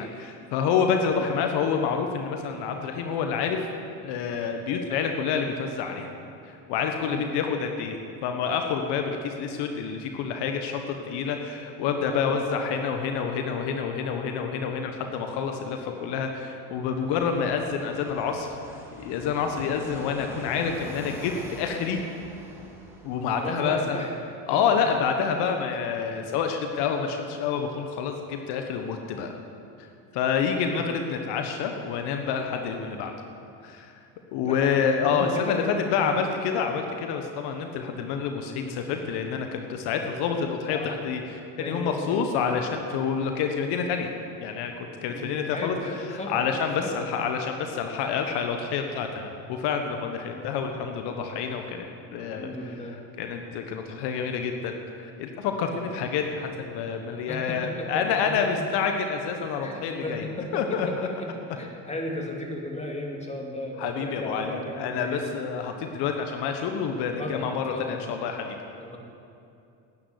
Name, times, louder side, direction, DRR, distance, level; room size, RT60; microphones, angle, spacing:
voice 1, 0.0-3.6 4.0-6.1 6.4-8.0 8.2-18.5 19.0-21.3 21.6-22.0 23.0-24.0 24.5-29.3 29.8-29.9 30.1-33.1 33.6-33.9 34.3-44.1 44.4-45.8 46.1-51.9 52.1-52.5 53.2-60.2 60.5-61.1 63.8-68.5, left 6 dB, 70° left, 4 dB, 1.3 m, -28 dB
voice 2, 12.0-13.1 17.0-17.1 23.4-24.8 30.6-30.8 34.4-36.2 38.5-38.7 40.7-41.0 41.6-42.2 45.1-46.5 46.8-47.1 50.3-50.5 52.0-53.0 55.7-55.8 56.4-56.5 57.3-58.6 59.5-65.3 67.2-68.1 68.8-69.0, left 1 dB, 15° left, 1 dB, 2.7 m, -36 dB
Fixed-wing aircraft airplane, 16.8-23.6, equal, 5° right, 3.1 m, -44 dB
11.0 x 9.1 x 9.6 m, 2.6 s
supercardioid pair, 80°, 42 cm